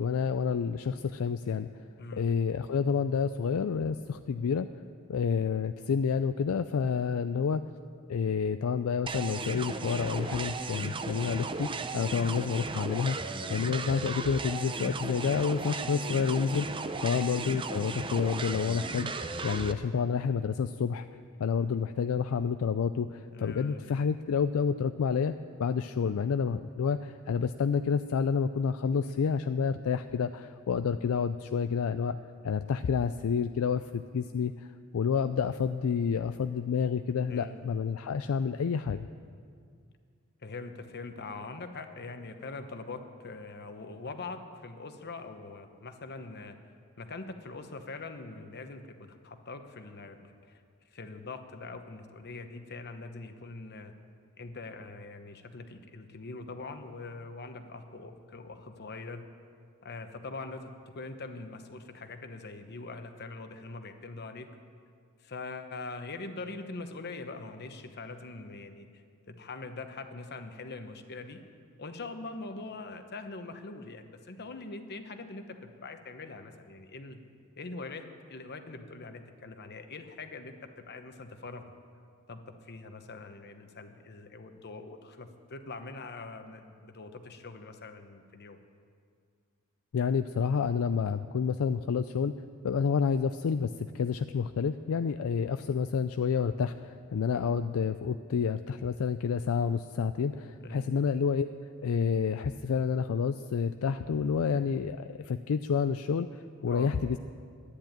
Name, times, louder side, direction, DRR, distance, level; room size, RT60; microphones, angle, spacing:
voice 1, 0.0-1.8 2.1-4.7 5.1-7.6 8.1-13.2 13.5-21.1 21.4-25.3 25.6-32.2 32.4-34.7 34.9-39.1 89.9-92.3 92.6-101.5 101.8-107.2, left 6 dB, 70° left, 10 dB, 0.4 m, -29 dB
sound 1, 9.1-19.7, right 3 dB, 25° right, 0.5 m, -36 dB
voice 2, 23.3-23.8 37.3-37.7 40.4-46.6 47.0-50.6 50.9-53.9 54.4-59.2 59.8-64.5 65.2-68.9 69.3-71.4 71.8-77.2 77.5-81.6 82.3-88.6 100.6-100.9 106.6-106.9, left 3 dB, 50° left, 7 dB, 1.0 m, -43 dB
12.0 x 10.0 x 8.9 m, 2.2 s
head